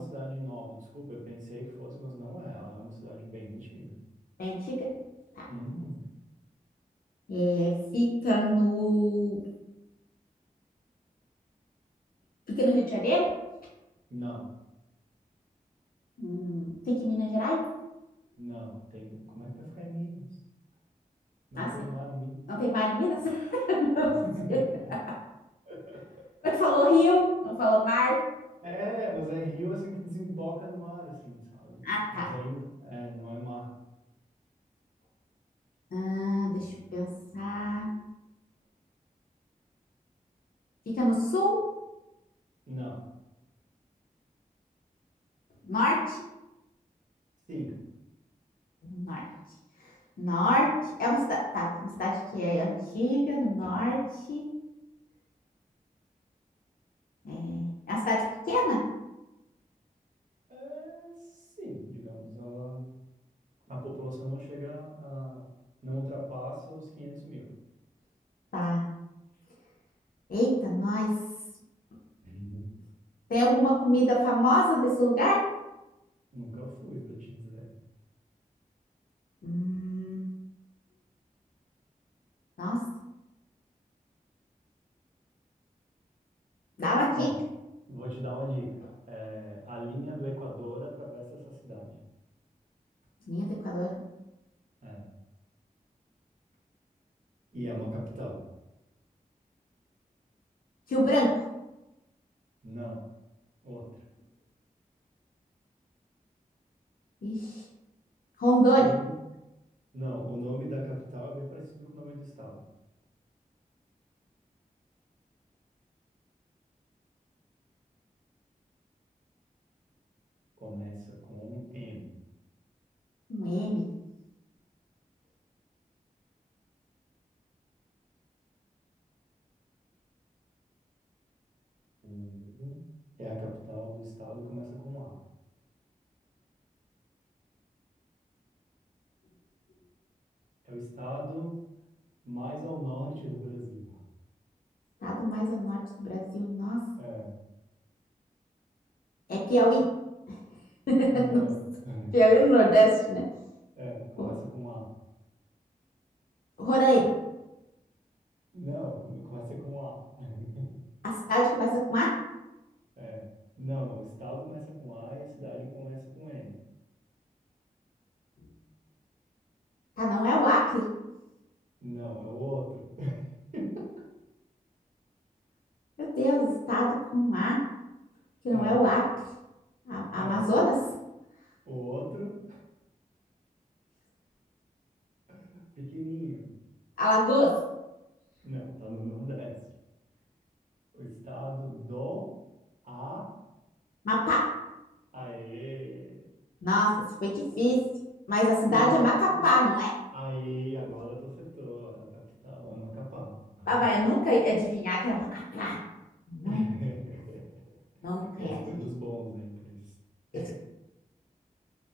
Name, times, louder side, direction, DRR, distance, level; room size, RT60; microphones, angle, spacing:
voice 1, 0.0-3.9 5.5-6.0 14.1-14.5 18.4-20.3 21.5-22.5 24.0-24.6 25.7-26.2 28.6-31.8 32.1-33.7 42.7-43.0 47.5-47.7 60.5-62.9 63.7-65.5 65.8-67.5 72.2-72.7 76.3-77.7 87.1-87.4 87.9-92.0 94.8-95.1 97.5-98.4 102.6-103.0 103.6-103.8 108.7-109.1 109.9-112.6 120.6-122.1 132.0-132.8 133.2-135.2 140.6-141.5 142.2-144.0 147.0-147.4 151.1-151.6 151.8-152.2 153.8-154.9 158.5-160.7 163.0-163.2 163.6-166.6 171.8-173.2 173.5-173.9 178.5-178.8 180.2-180.5 181.7-182.6 185.3-186.5 188.4-189.5 190.9-192.3 192.8-193.3 195.1-196.3 198.7-199.0 199.3-199.5 200.1-203.8 206.4-207.4 208.1-209.9 210.3-210.5, equal, 60° right, -4 dB, 0.8 m, -39 dB
voice 2, 4.4-4.9 5.4-5.5 7.3-9.4 12.5-13.4 16.2-17.7 21.5-21.7 22.5-24.2 25.0-25.1 26.4-28.2 31.8-32.3 35.9-37.9 40.9-41.6 45.6-46.2 48.9-49.2 50.2-54.0 54.3-54.5 57.2-58.9 68.5-68.8 70.3-71.1 73.3-75.4 79.4-80.2 82.6-82.8 86.8-87.3 93.3-94.0 100.9-101.4 107.2-107.6 108.4-108.9 123.3-123.9 145.0-146.8 149.3-149.9 150.3-150.4 150.9-151.4 152.1-153.3 154.2-154.3 156.6-157.1 161.0-162.2 170.0-170.8 176.0-177.6 178.4-179.1 179.9-180.8 187.0-187.6 194.0-194.5 196.6-197.8 198.3-199.9 203.7-205.8 206.3-206.6 208.0-208.6 210.3-210.5, equal, 85° left, -4 dB, 0.5 m, -25 dB
2.4 x 2.1 x 2.5 m, 0.94 s
wide cardioid pair, 50°, 15 cm